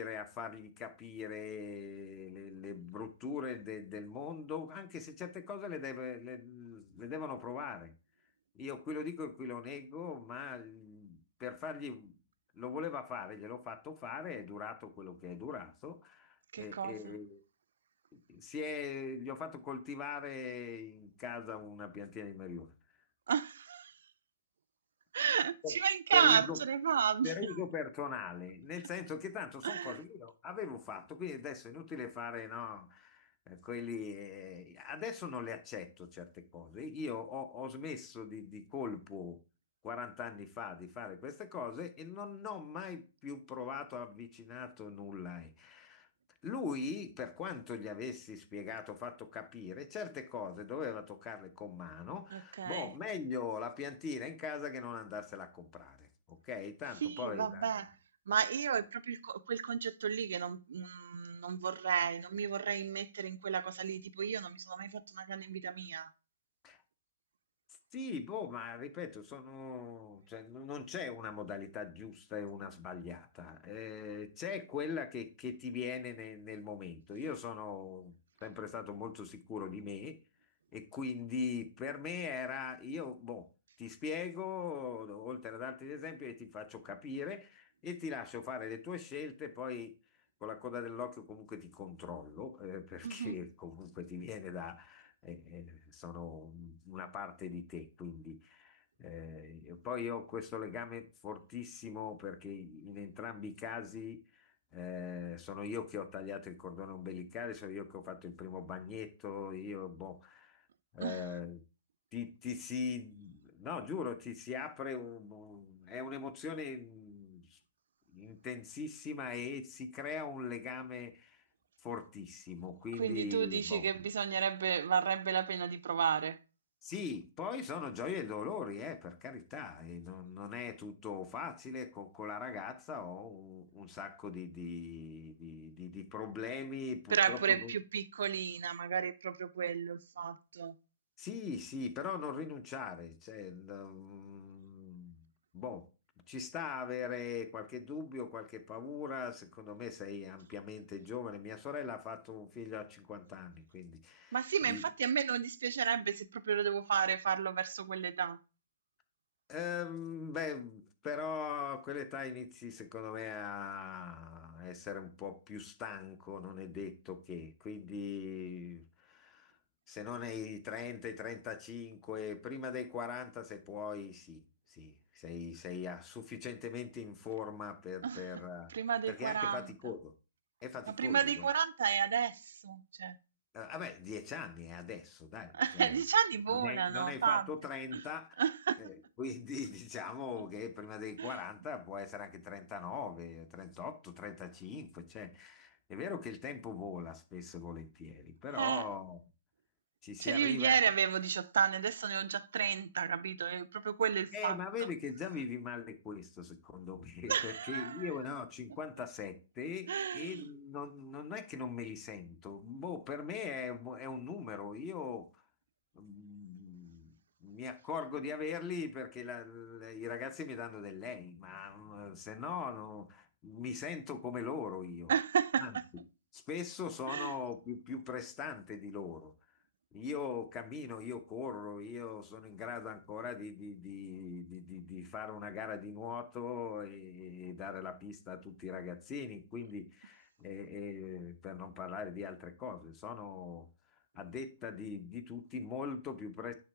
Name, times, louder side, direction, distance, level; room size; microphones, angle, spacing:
voice 1, 0.0-7.9 8.5-12.2 12.5-17.4 18.1-22.7 25.6-25.8 26.1-26.6 27.2-39.4 39.8-46.1 46.4-57.7 66.6-66.8 67.9-78.2 78.4-80.2 80.7-83.5 83.8-89.9 90.4-110.6 110.9-111.6 112.1-117.6 118.1-121.4 121.8-123.9 126.8-137.7 141.2-145.9 146.3-154.4 154.6-154.8 159.5-169.5 169.9-178.7 179.1-180.1 180.6-181.4 183.5-186.0 186.5-188.4 188.8-199.2 200.0-200.8 204.3-209.9 210.1-215.3 215.9-225.1 225.6-225.7 226.3-229.3 229.9-243.7 244.1-246.5, left 6 dB, 25° left, 0.9 m, -42 dB
voice 2, 16.5-17.1 23.3-23.9 25.1-27.5 29.6-30.0 52.3-52.9 57.0-57.9 58.3-66.1 93.0-93.4 111.0-111.2 123.0-126.4 137.1-140.7 154.3-158.4 178.0-178.2 178.7-179.7 180.9-183.2 185.5-187.5 187.9-188.0 188.4-188.8 191.2-191.4 198.6-198.9 200.2-204.6 207.3-208.1 209.9-210.5 225.1-225.8 227.1-227.3, right 7 dB, 65° right, 0.5 m, -32 dB
9.9 x 3.4 x 4.3 m
figure-of-eight pair, 120°, 0 cm